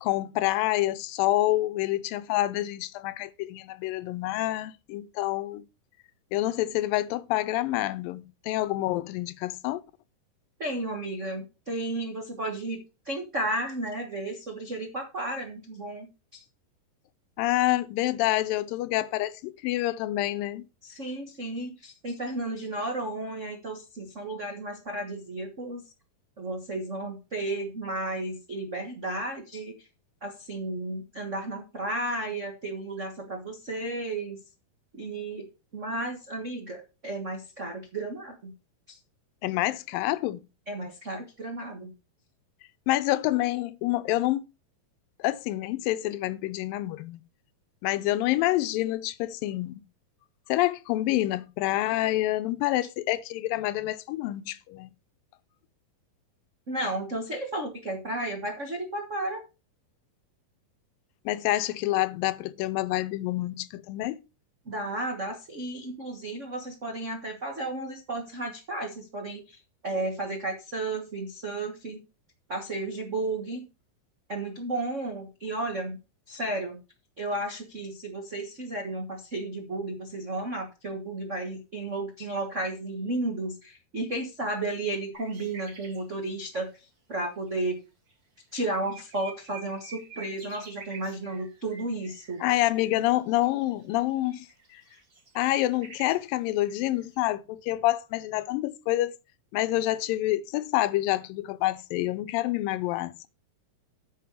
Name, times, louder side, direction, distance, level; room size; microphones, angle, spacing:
voice 1, 0.0-5.7 6.3-9.8 17.4-20.7 39.4-40.4 42.9-44.4 45.2-47.2 47.8-49.8 50.5-54.9 61.3-64.2 92.4-94.5 94.7-94.8 95.4-99.2 99.5-103.3, left 16 dB, 80° left, 2.3 m, -27 dB
voice 2, 10.6-16.4 20.8-25.8 26.4-29.9 30.2-34.4 34.9-35.4 35.7-38.5 38.9-39.0 40.7-41.9 56.7-59.4 64.6-72.0 72.5-73.7 74.3-76.0 76.3-76.8 77.2-86.8 87.1-87.8 88.5-92.4, right 2 dB, 60° right, 0.7 m, -33 dB
sound 1, 85.1-86.1 87.5-87.6 88.1-88.2 88.4-97.3, right 4 dB, 30° right, 2.4 m, -49 dB
9.4 x 5.4 x 5.7 m
omnidirectional pair, 4.1 m